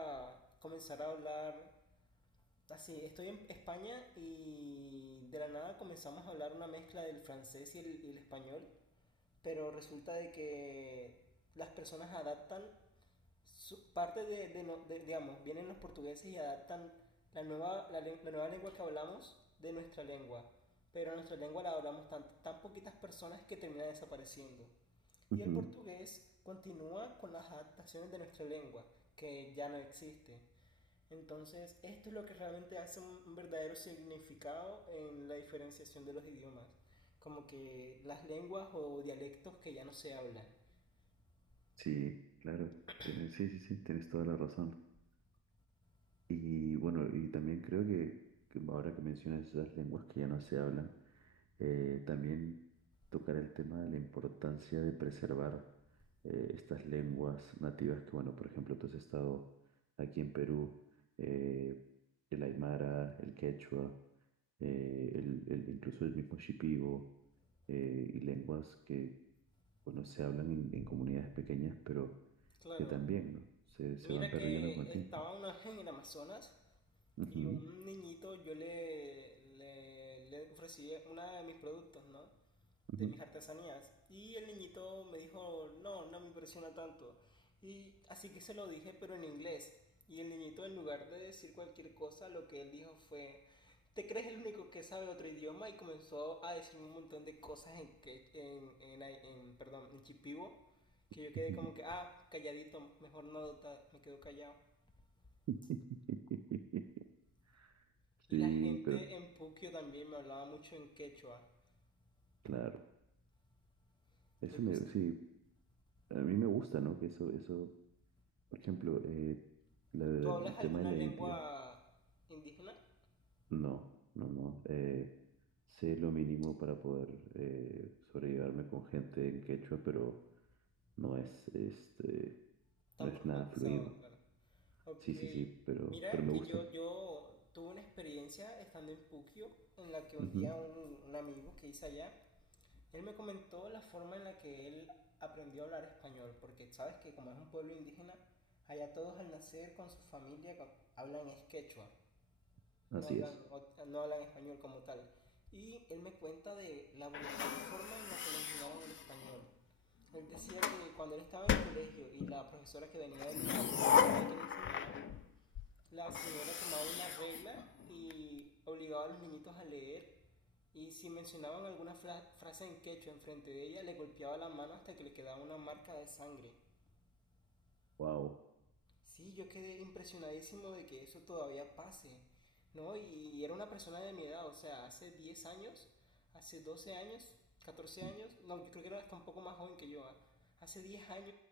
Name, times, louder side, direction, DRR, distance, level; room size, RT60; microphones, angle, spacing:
voice 1, 0.0-1.7 2.7-8.7 9.4-11.2 11.5-12.8 13.4-17.0 17.3-20.5 20.9-24.7 25.3-30.8 31.1-40.8 42.9-43.2 70.7-71.2 72.6-73.0 74.0-76.8 77.3-82.3 83.0-89.7 90.1-100.6 101.1-104.6 108.3-111.5 114.5-114.8 120.2-121.9 122.3-122.8 133.0-134.1 134.5-135.5 135.9-142.2 142.6-148.2 148.6-151.9 153.0-159.5 160.1-165.0 165.9-170.1 170.7-176.6 179.0-187.3 187.6-191.3, left 1 dB, 10° left, 7 dB, 0.9 m, -49 dB
voice 2, 25.3-25.6 41.8-42.2 42.4-42.7 43.1-44.7 46.3-48.2 48.5-50.9 51.1-51.3 51.6-52.5 53.1-55.6 56.2-59.4 60.0-60.7 61.2-61.8 62.3-63.9 64.6-67.0 67.7-69.1 69.9-72.1 72.8-75.0 77.2-77.6 83.0-83.1 101.5-101.6 105.5-105.8 106.1-106.2 106.5-107.0 107.5-107.8 108.3-109.0 112.4-112.8 114.4-115.2 116.1-117.7 118.6-119.4 119.9-121.4 123.5-123.9 124.2-125.1 125.7-130.1 131.0-132.3 133.0-133.9 135.0-136.5 140.2-140.5 152.9-153.3 178.0-178.3 188.0-188.1, right 9 dB, 40° right, 8 dB, 0.5 m, -39 dB
sound 1, 157.1-159.4 160.1-160.8 161.5-162.4 163.1-165.3 165.5-165.7 166.1-168.1, left 8 dB, 30° left, 0.3 m, -37 dB
9.3 x 8.2 x 3.4 m, 0.89 s
supercardioid pair, 70°, 47 cm